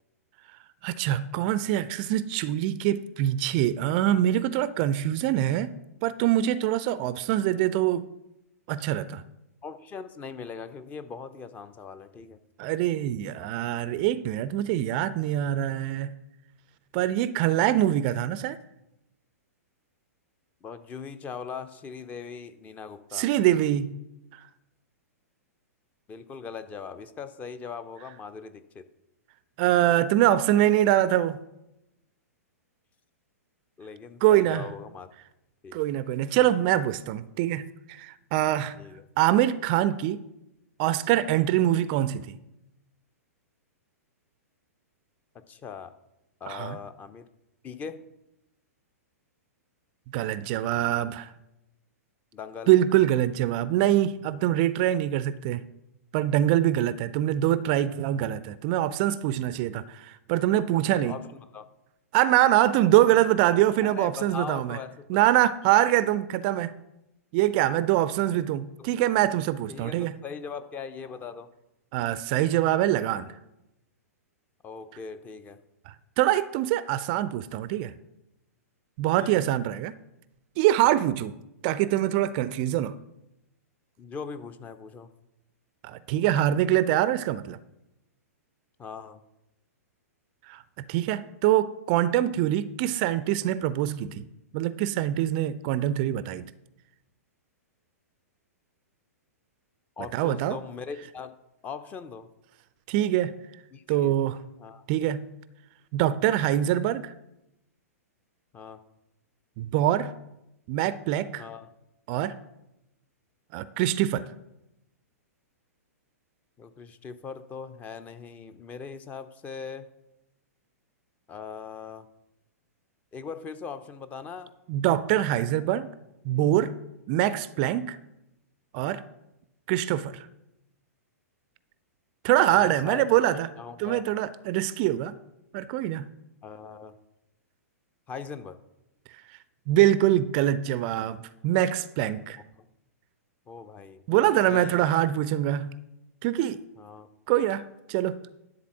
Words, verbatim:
अच्छा, कौन से एक्सेस ने चूली के पीछे? आ, मेरे को थोड़ा कंफ्यूजन है, पर तुम मुझे थोड़ा सा ऑप्शंस दे दे तो अच्छा रहता। ऑप्शंस नहीं मिलेगा क्योंकि ये बहुत ही आसान सवाल है, ठीक है। अरे यार, एक मिनट, मुझे याद नहीं आ रहा है। पर ये खलनायक मूवी का था ना शायद। बहुत जूही चावला, श्रीदेवी, नीना गुप्ता। श्रीदेवी। बिल्कुल गलत जवाब। इसका सही जवाब होगा माधुरी दीक्षित। आ, तुमने ऑप्शन में ही नहीं डाला था वो। लेकिन कोई सही ना, जवाब होगा माधुरी। ठीक। कोई ना, कोई ना, चलो मैं पूछता हूँ, ठीक है। आ, ठीक है। आमिर खान की ऑस्कर एंट्री मूवी कौन सी थी? अच्छा। आ, हाँ। आमिर। पीके। गलत जवाब। दंगल। बिल्कुल गलत जवाब। नहीं, अब तुम रिट्राई नहीं कर सकते। पर दंगल भी गलत है, तुमने दो ट्राई किया, गलत है, तुम्हें ऑप्शंस पूछना चाहिए था। पर तुमने पूछा नहीं। ऑप्शन बताओ। आ ना ना, तुम दो गलत बता दियो, फिर अब अरे ऑप्शंस बताओ बताऊं मैं? तो ऐसे तो। ना ना, हार गए तुम, खत्म है। ये क्या, मैं दो ऑप्शंस भी तुम, तो ठीक है, मैं तुमसे पूछता ठीक हूँ, है, ठीक तो है। सही जवाब क्या है ये बता दो। आ, सही जवाब है लगान। ओके ठीक है। थोड़ा एक तुमसे आसान पूछता हूँ, ठीक है। बहुत ही आसान रहेगा। ये हार्ड पूछूं ताकि तुम्हें थोड़ा कंफ्यूजन हो। जो भी पूछना है पूछो। आ, ठीक है, हारने के लिए तैयार हो इसका मतलब? हाँ हाँ। ठीक है, तो क्वांटम थ्योरी किस साइंटिस्ट ने प्रपोज की थी? मतलब किस साइंटिस्ट ने क्वांटम थ्योरी बताई थी? बताओ ऑप्शंस बताओ। दो मेरे ख्याल। ऑप्शन दो। ठीक है, तो इजी है। हाँ। ठीक है। डॉक्टर हाइंजरबर्ग, हाँ। बॉर, मैक प्लैंक, हाँ। और अ, क्रिस्टिफर। तो क्रिस्टीफर तो है नहीं मेरे हिसाब से। आ, एक बार फिर से ऑप्शन बताना। डॉक्टर हाइंजरबर्ग, बोर, मैक्स प्लैंक, और क्रिस्टोफर। थोड़ा मैं हार्ड है, मैंने शायद बोला था। चाहूंगा। तुम्हें थोड़ा रिस्की होगा, पर कोई ना। हाइजनबर्ग। बिल्कुल गलत जवाब, मैक्स प्लैंक। ओ, ओ भाई। बोला था ना मैं थोड़ा हार्ड पूछूंगा, क्योंकि हाँ। कोई ना। चलो।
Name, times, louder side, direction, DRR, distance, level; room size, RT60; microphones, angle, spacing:
voice 1, 0.8-5.7 6.0-8.1 8.7-9.2 12.6-16.1 16.9-18.6 23.1-24.0 24.3-24.4 29.6-31.4 34.2-34.6 35.7-38.8 39.2-40.2 40.8-42.4 46.5-46.8 50.1-51.3 52.7-55.7 56.1-61.2 62.1-64.8 65.1-66.7 67.3-70.1 71.9-73.3 76.2-77.9 79.0-79.9 80.6-81.3 81.6-83.0 85.8-87.6 90.5-90.6 90.9-94.2 94.5-96.5 100.1-100.6 102.9-103.3 103.9-104.4 104.9-105.3 105.9-107.1 109.6-110.1 110.7-111.4 112.1-112.4 113.5-114.2 124.7-125.9 126.2-126.7 127.1-128.0 128.7-129.0 129.7-130.3 132.2-133.5 133.8-135.1 135.5-136.1 139.7-142.4 144.1-145.7 146.2-146.6 147.3-148.2, right 13 dB, 35° right, 16 dB, 0.4 m, -24 dB
voice 2, 9.6-12.4 20.6-23.3 26.1-28.9 33.8-35.1 35.6-35.8 38.7-39.1 45.3-45.9 46.4-47.3 47.6-48.0 52.3-52.8 61.1-61.7 63.8-65.1 68.8-68.9 69.7-71.5 74.6-75.6 79.2-79.4 84.0-85.1 88.8-89.2 100.0-101.3 101.6-102.3 103.7-104.2 104.6-104.8 108.5-108.8 111.4-111.7 116.6-119.9 121.3-122.1 123.1-124.5 132.5-133.1 133.6-134.0 136.4-137.0 138.1-138.6 142.0-142.1 142.6-142.7 143.5-144.0 144.4-144.9 146.8-147.1, left 6 dB, 20° left, 12 dB, 0.5 m, -40 dB
10.5 x 4.1 x 7.2 m, 0.88 s
figure-of-eight pair, 110°, 9 cm